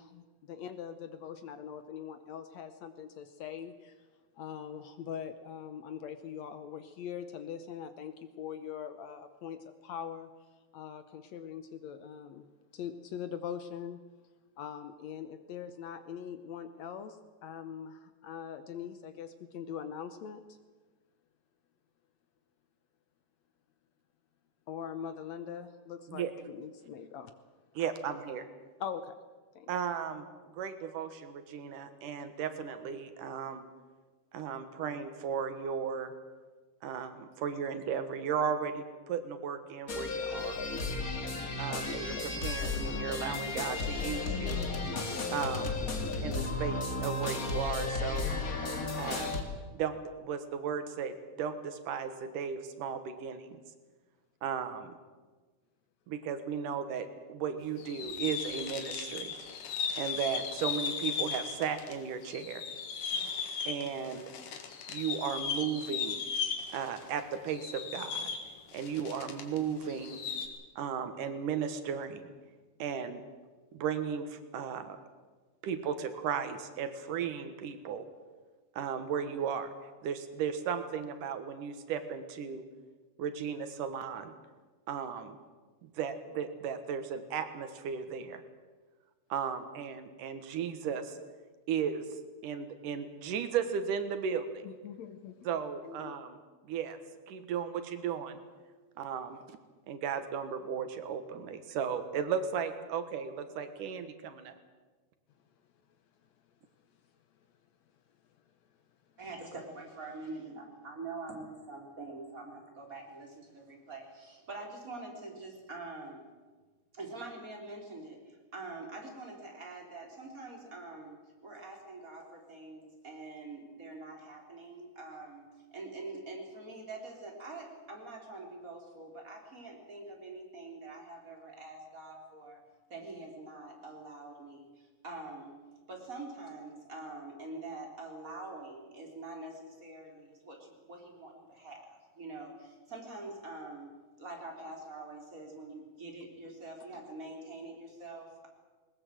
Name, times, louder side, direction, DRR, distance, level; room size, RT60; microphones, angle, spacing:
voice 1, 0.0-4.0 4.4-10.3 10.7-12.5 12.7-14.0 14.6-20.6 24.7-27.3 28.8-29.2 29.6-29.7 42.4-42.5 63.1-63.3 94.6-95.5 95.8-96.2, left 8 dB, 70° left, 10 dB, 2.0 m, -42 dB
voice 2, 27.7-28.5 29.7-30.3 30.5-33.6 34.3-36.1 36.8-40.6 41.6-44.6 45.3-45.8 46.2-48.3 49.0-49.4 49.7-53.6 54.4-55.0 56.1-59.3 60.0-62.6 63.7-64.2 64.9-66.2 66.7-68.3 68.7-70.2 70.8-72.3 72.8-73.2 73.7-75.0 75.6-78.1 78.8-79.7 80.0-82.6 83.2-84.3 84.9-85.4 85.8-88.4 89.3-91.2 91.7-92.1 92.4-94.6 95.4-97.0 97.3-98.4 99.0-99.6 99.9-104.6, right 7 dB, 90° right, 9 dB, 3.0 m, -35 dB
sound 1, 39.9-49.4, left 3 dB, 30° left, 2.0 m, -34 dB
sound 2, 57.8-61.9 62.2-69.6 69.8-70.5, left 6 dB, 90° left, 3.4 m, -37 dB
voice 3, 109.2-116.2 116.9-132.6 132.9-135.6 135.9-148.5, right 2 dB, 25° right, 1 dB, 4.0 m, -45 dB
20.5 x 19.5 x 7.7 m, 1.4 s
omnidirectional pair, 3.6 m